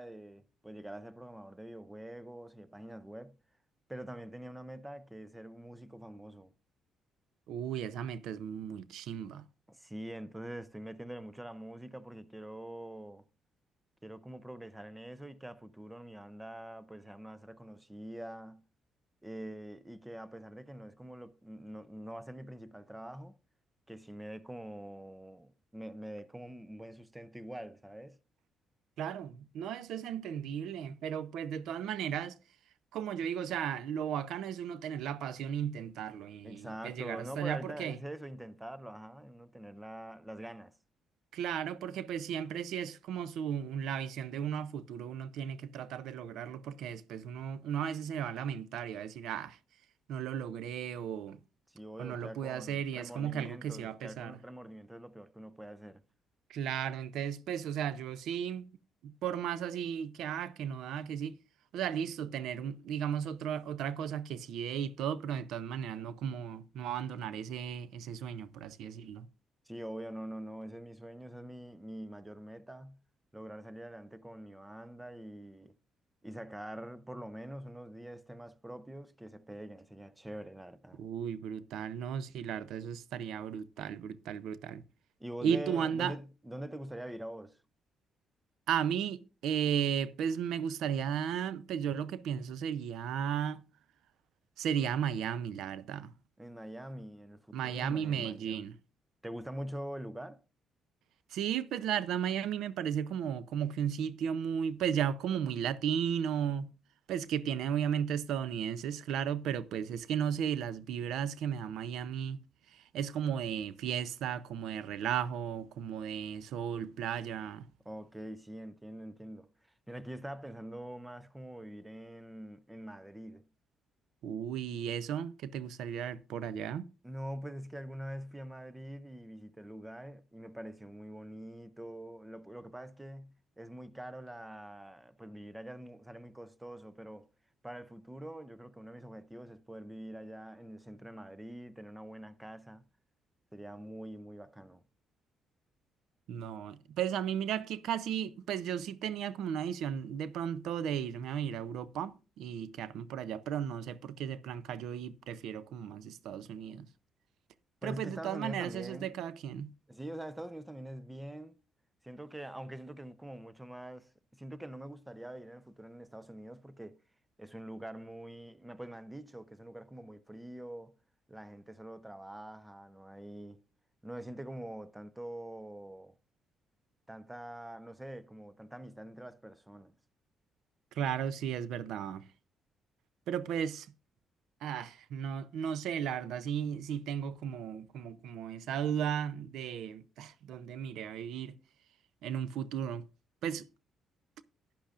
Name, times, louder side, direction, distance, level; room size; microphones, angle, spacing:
voice 1, 0.0-3.4 3.9-6.5 9.7-13.3 14.0-18.6 19.2-23.4 23.9-28.2 36.4-40.7 51.7-56.0 69.7-73.0 73.3-75.7 76.2-81.0 85.2-87.6 96.4-98.7 99.2-100.4 117.9-119.5 119.9-123.5 127.0-137.3 137.6-142.8 143.5-144.8 157.8-159.1 159.9-161.6 162.0-167.0 167.4-171.0 171.3-173.6 174.0-176.1 177.1-179.9, right 1 dB, 10° right, 0.6 m, -45 dB
voice 2, 7.5-9.4 29.0-32.4 32.9-38.0 41.3-49.6 50.1-51.4 52.0-54.4 56.5-58.6 59.0-61.4 61.7-69.3 81.0-84.8 85.4-86.1 88.7-93.6 94.6-96.1 97.5-98.7 101.3-106.7 107.1-112.4 112.7-117.7 124.2-126.9 146.3-156.9 157.8-159.7 180.9-182.2 183.3-183.9 184.6-191.5 192.2-193.0 193.4-193.7, right 8 dB, 80° right, 0.4 m, -35 dB
11.5 x 10.0 x 2.4 m
cardioid pair, 90°, 0 cm